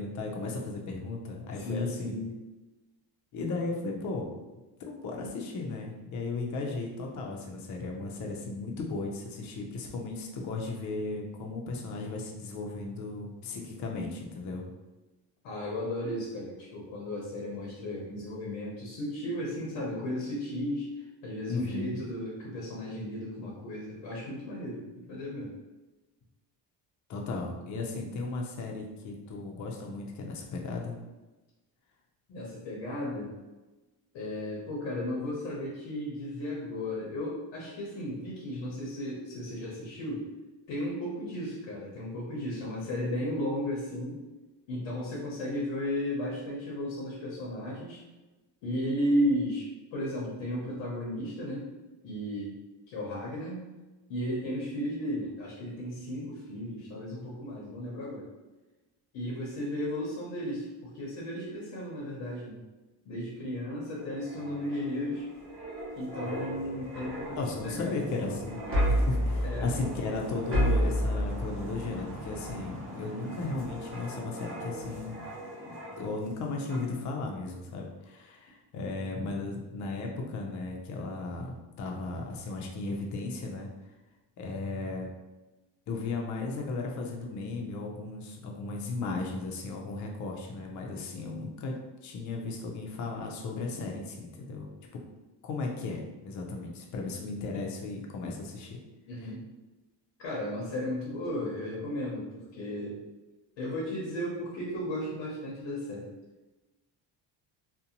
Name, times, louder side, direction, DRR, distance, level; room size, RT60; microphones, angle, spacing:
voice 1, 0.0-2.1 3.3-4.3 4.8-14.7 21.5-22.0 27.1-31.0 67.4-68.6 68.9-75.2 75.7-83.7 84.4-85.1 85.9-91.7 92.0-94.7 95.4-98.8 99.2-99.3, left 3 dB, 40° left, 0 dB, 0.5 m, -35 dB
voice 2, 1.5-2.3 15.4-25.5 32.3-33.3 34.1-40.2 40.7-44.2 44.7-48.0 48.6-51.7 52.0-52.5 52.9-53.7 54.1-58.3 59.1-62.6 63.0-65.3 66.0-68.5 69.4-69.7 99.1-99.4 100.2-103.0 103.6-106.1, left 1 dB, 90° left, -3 dB, 0.8 m, -34 dB
sound 1, 64.0-76.3 76.7-76.9, equal, 30° right, 0.7 m, -33 dB
2.6 x 2.1 x 2.8 m, 1.1 s
cardioid pair, 135°, 46 cm